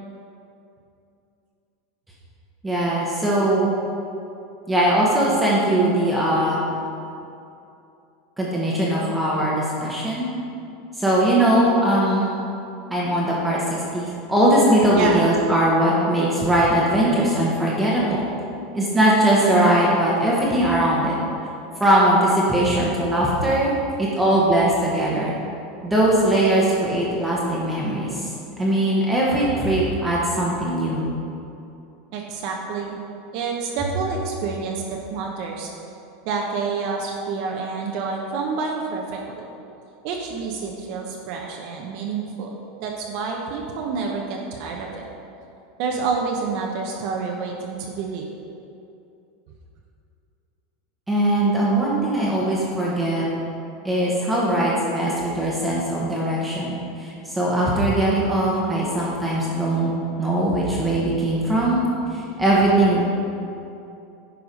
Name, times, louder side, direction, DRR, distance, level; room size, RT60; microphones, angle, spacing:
voice 1, 2.6-3.7 4.7-6.6 8.4-10.3 11.0-12.4 12.9-18.2 18.7-21.2 21.8-25.3 25.8-28.3 28.6-31.1 51.1-53.2 53.8-59.9 60.2-61.8 62.1-63.0, right 1 dB, 5° right, -6 dB, 1.2 m, -20 dB
voice 2, 32.1-33.0 33.3-35.7 36.2-39.5 40.0-42.5 42.8-45.1 45.8-48.3, right 4 dB, 50° right, 0 dB, 0.9 m, -28 dB
9.9 x 4.6 x 5.2 m, 2.7 s
supercardioid pair, 155°, 0 cm